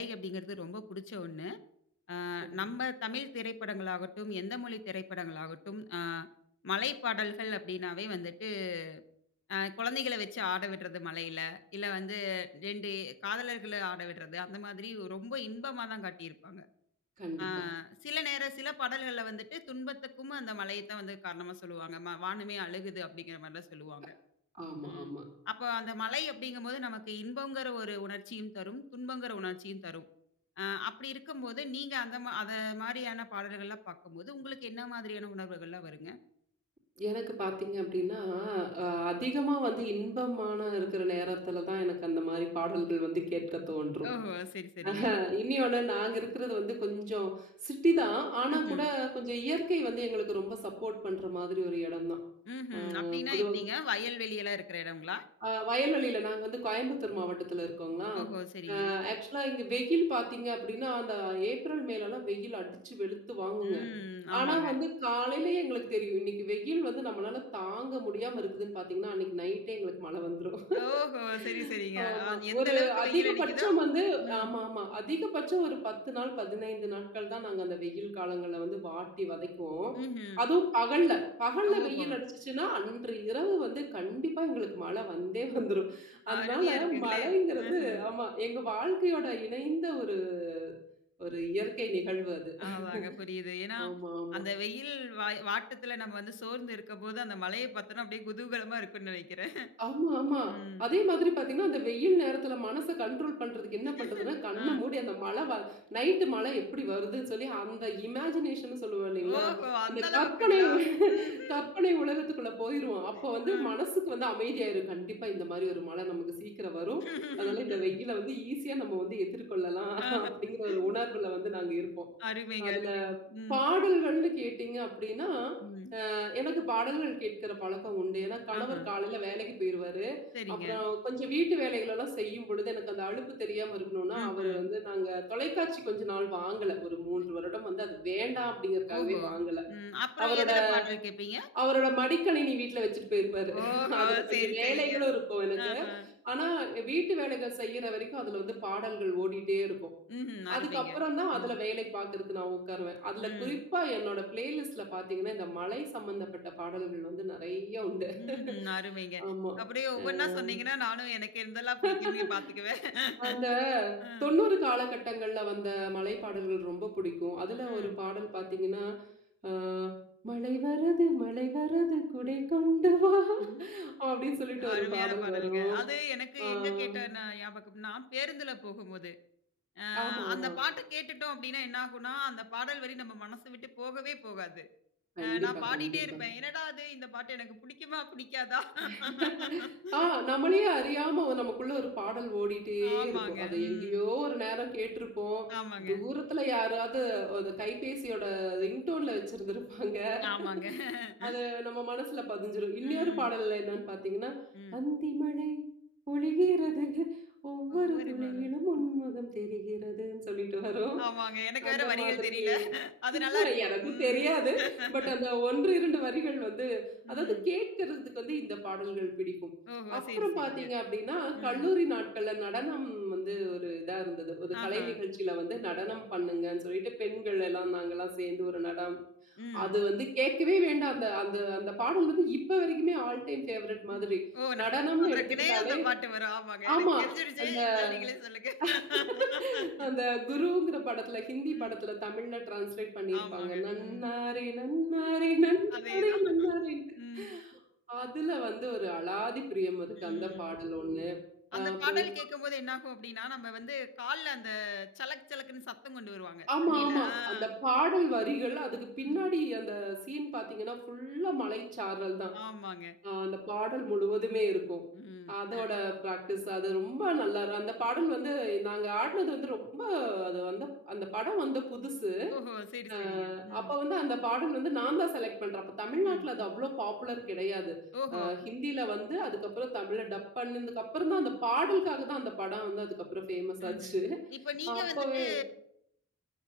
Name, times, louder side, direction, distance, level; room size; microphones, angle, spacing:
voice 1, 0.0-1.6 2.1-6.3 6.6-9.0 9.5-16.7 17.4-24.1 24.8-25.2 25.5-30.1 30.6-36.2 43.6-43.8 44.0-45.1 48.5-48.9 52.5-55.3 58.1-58.9 63.4-64.8 70.7-73.8 74.2-74.6 79.9-80.4 81.6-82.2 86.3-88.1 91.3-91.4 92.6-93.9 94.3-99.7 100.5-100.9 104.0-104.8 109.2-111.7 113.2-113.8 115.2-115.4 117.0-118.0 119.9-120.3 120.6-120.9 122.2-122.8 123.1-123.7 125.6-125.9 128.5-128.9 130.3-130.8 134.1-134.7 138.9-141.5 143.5-145.1 145.6-146.1 150.1-151.0 151.3-151.6 153.2-153.6 158.2-159.2 159.6-163.6 164.0-164.3 167.7-168.0 173.4-173.7 174.6-179.2 179.8-184.7 185.2-190.1 192.8-194.0 195.5-196.0 197.1-197.2 200.2-201.4 202.8-203.3 204.5-204.8 207.7-208.8 210.9-214.3 214.6-215.2 217.0-217.5 219.7-220.7 221.3-221.7 224.5-225.0 229.4-229.8 233.9-234.6 235.0-239.9 240.3-240.5 241.5-241.7 243.1-244.1 244.9-245.4 245.7-246.5 246.9-247.3 250.0-250.6 251.5-257.5 259.0-259.3 262.3-263.0 265.0-265.7 272.3-273.7 275.9-276.3 277.9-278.5 283.6-284.0 284.3-285.4, left 6 dB, 55° left, 0.7 m, -37 dB
voice 2, 17.2-17.7 24.6-25.2 37.0-44.1 44.8-52.2 52.7-53.6 55.4-58.3 58.7-63.8 64.3-70.8 71.3-80.0 80.4-90.8 91.2-93.0 93.8-94.4 99.8-109.5 109.9-117.0 117.4-122.1 122.6-123.1 123.5-125.5 125.9-130.2 130.5-139.6 140.2-140.9 141.5-145.9 146.2-149.9 150.5-158.7 159.2-159.6 160.0-160.6 161.8-162.5 163.2-169.0 169.4-169.9 170.2-175.8 176.4-177.1 179.9-180.6 185.2-186.2 188.8-195.5 195.9-200.8 201.2-204.3 204.7-205.6 206.1-207.1 207.4-211.0 211.6-212.7 213.1-214.6 214.9-216.8 217.1-219.5 219.9-229.0 229.5-234.2 234.6-235.2 235.5-235.9 236.6-237.1 237.4-238.0 238.6-238.7 239.1-246.8 247.1-247.6 247.9-251.2 251.5-252.0 256.5-262.3 263.0-264.8 265.3-272.3 272.9-277.8 278.1-284.2 284.7-285.4, right 1 dB, 35° right, 3.1 m, -32 dB
9.9 x 7.1 x 8.4 m
head